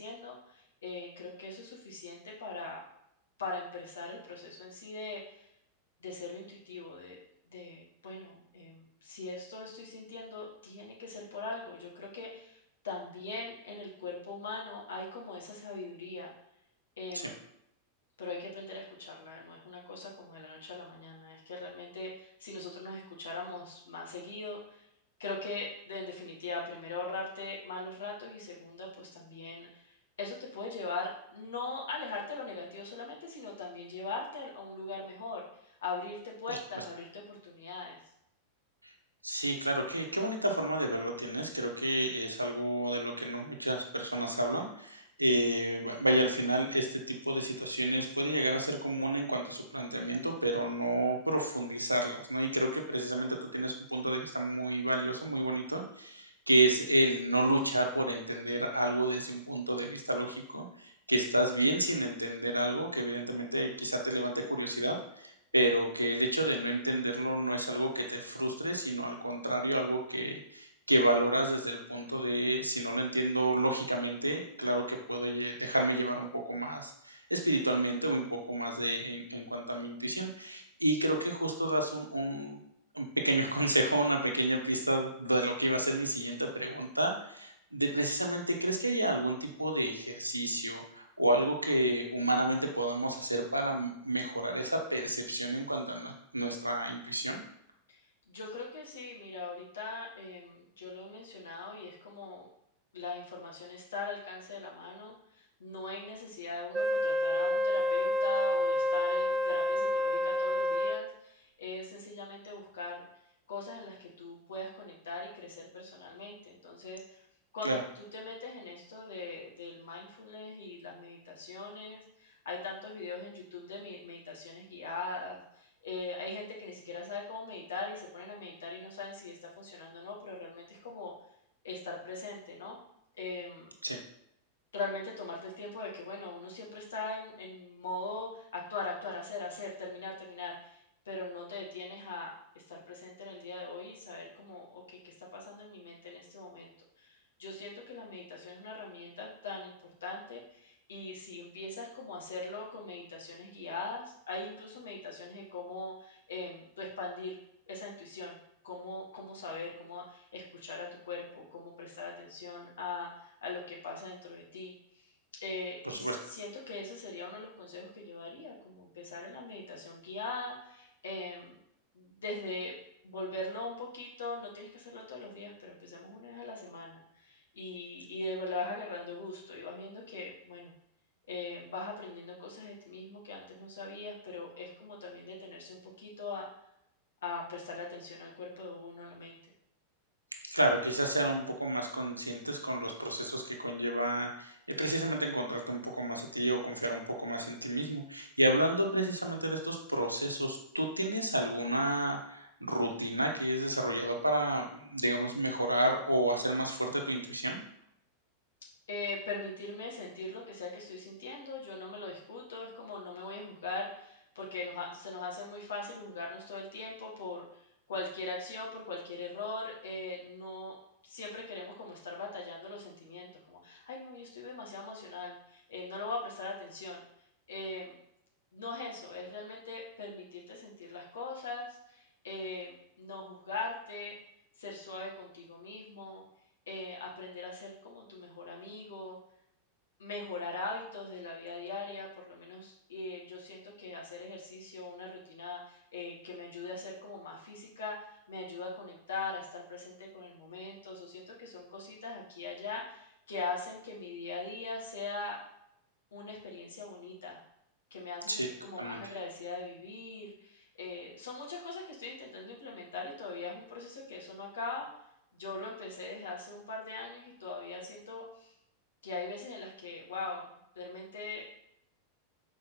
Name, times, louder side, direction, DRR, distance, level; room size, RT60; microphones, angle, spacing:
voice 1, 0.0-2.8 3.4-5.5 6.0-7.2 7.5-16.3 17.0-17.3 18.2-24.9 25.2-38.0 97.9-98.0 98.3-102.5 102.9-113.1 113.5-117.2 117.5-131.1 131.6-132.8 133.2-133.7 134.7-146.7 147.0-157.4 157.7-158.4 158.6-165.1 165.4-171.5 171.9-172.8 173.0-180.7 181.3-186.4 187.2-189.4 208.9-217.6 217.9-220.8 221.0-227.0 227.5-228.0 228.5-234.2 234.6-236.2 236.7-239.2 240.0-255.4 256.1-257.4 257.9-264.9 265.3-268.5 269.0-270.5 270.8-271.5, left 3 dB, 65° left, -2 dB, 2.0 m, -41 dB
voice 2, 39.2-82.6 82.9-97.4 117.6-117.8 133.8-134.0 165.8-166.2 190.5-207.6 258.3-258.5 258.8-259.0, right 1 dB, 85° right, 4 dB, 1.0 m, -30 dB
Wind instrument woodwind instrument, 106.7-111.1, left 1 dB, 15° right, 0.6 m, -29 dB
6.5 x 4.6 x 4.2 m, 0.77 s
figure-of-eight pair, 90°, 0 cm